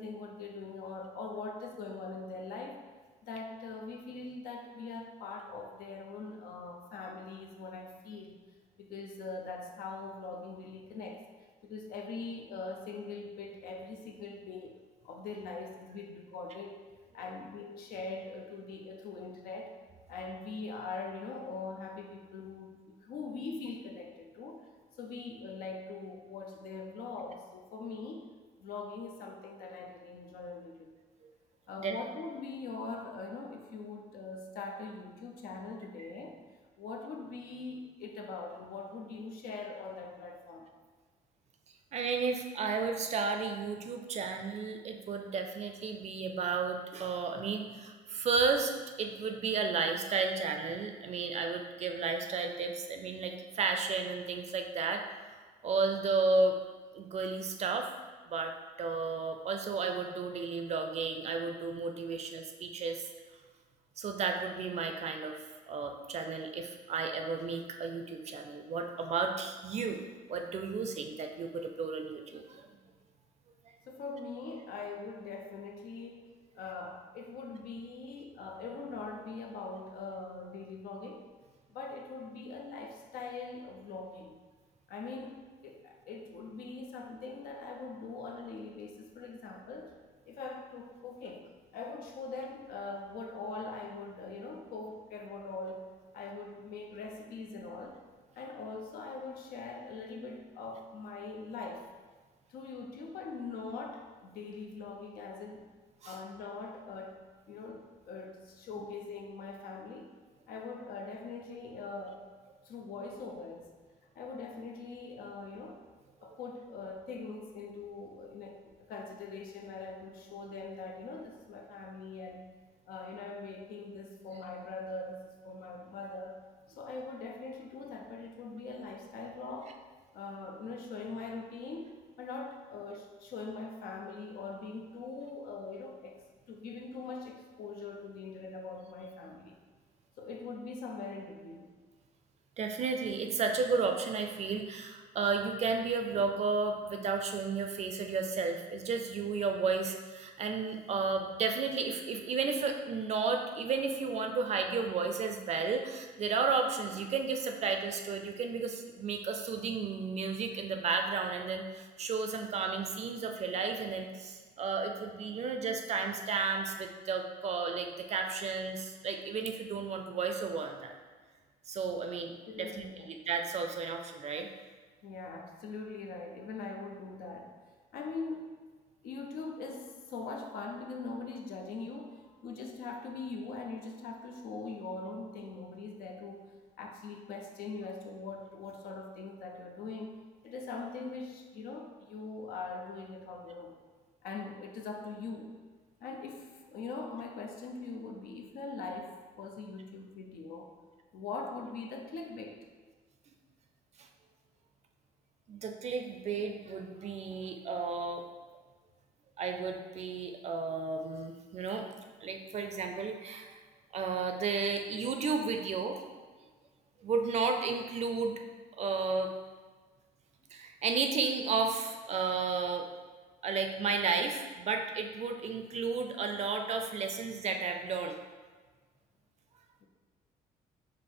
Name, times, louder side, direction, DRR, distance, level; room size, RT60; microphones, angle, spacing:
voice 1, 0.0-2.8 3.2-8.4 8.8-11.2 11.6-14.7 15.0-16.8 17.1-19.8 20.1-24.7 25.0-28.3 28.6-30.9 31.7-36.4 36.8-40.7 73.9-81.3 81.7-84.4 84.9-85.4 85.6-89.9 90.3-91.5 91.7-95.9 96.1-98.0 98.3-101.9 102.5-105.6 106.0-107.2 107.5-110.1 110.5-112.3 112.6-113.7 114.2-115.8 116.2-122.4 122.9-126.4 126.7-129.8 130.1-136.2 136.5-139.6 140.2-141.7 172.5-173.1 175.0-177.5 177.9-178.5 179.0-190.1 190.4-193.8 194.2-195.5 196.0-200.7 201.1-202.6 229.8-229.9, left 4 dB, 80° left, 2 dB, 0.6 m, -42 dB
voice 2, 41.9-48.7 49.0-55.0 55.6-56.5 56.9-57.9 58.3-58.5 58.8-63.1 64.0-65.4 65.7-70.0 70.3-72.7 106.0-106.1 108.8-108.9 142.6-170.9 171.7-174.5 204.0-204.1 205.5-208.2 209.4-211.9 212.2-213.6 213.9-216.0 217.0-218.3 218.8-219.3 220.5-222.9 223.4-228.2, right 4 dB, 45° right, 5 dB, 0.5 m, -33 dB
5.2 x 2.0 x 4.3 m, 1.4 s
cardioid pair, 115°, 15 cm